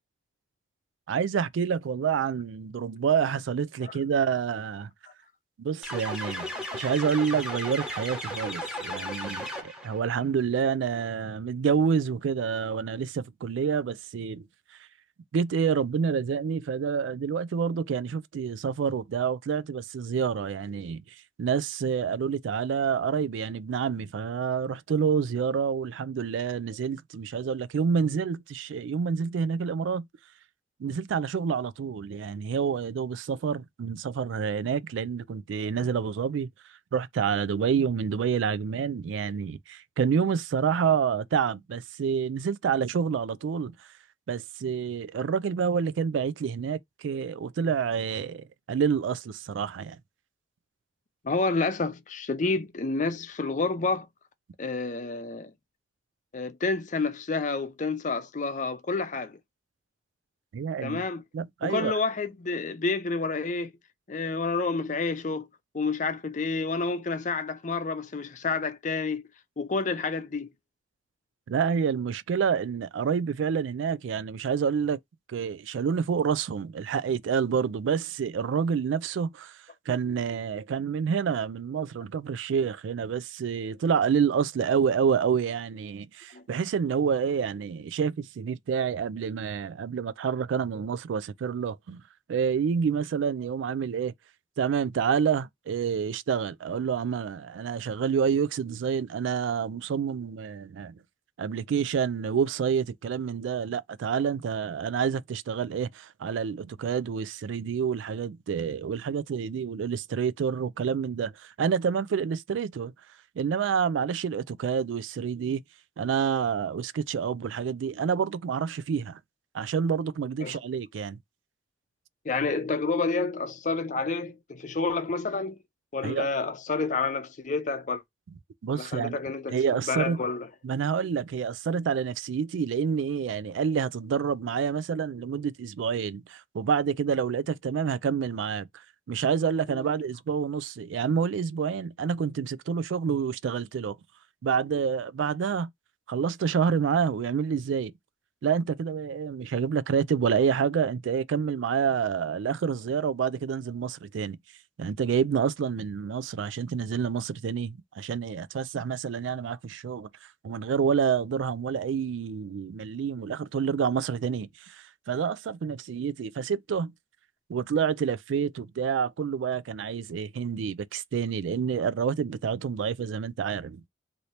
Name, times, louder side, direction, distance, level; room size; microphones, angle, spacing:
voice 1, 1.1-4.9 5.6-6.5 6.7-14.5 15.3-21.0 21.4-30.1 30.8-36.5 36.9-43.8 44.3-50.0 60.5-61.0 61.3-61.9 71.5-75.0 75.3-79.6 79.9-92.0 92.3-94.1 94.6-101.0 101.4-112.9 113.4-115.6 116.0-119.2 119.5-121.2 126.0-126.3 128.6-129.2 129.5-130.2 130.6-138.7 139.1-144.0 144.4-145.7 146.1-147.9 148.4-154.4 154.8-160.1 160.4-166.9 167.5-173.8, right 7 dB, 85° right, 0.3 m, -28 dB
sound 1, 5.8-10.0, equal, 5° right, 0.9 m, -35 dB
voice 2, 51.2-54.1 54.6-55.5 56.3-59.4 60.8-61.2 61.6-63.7 64.1-65.5 65.7-69.2 69.6-70.5 86.3-86.4 120.4-120.6 122.2-125.6 125.9-128.0 128.7-129.6 129.9-130.5, left 3 dB, 40° left, 0.5 m, -29 dB
2.8 x 2.7 x 3.1 m
head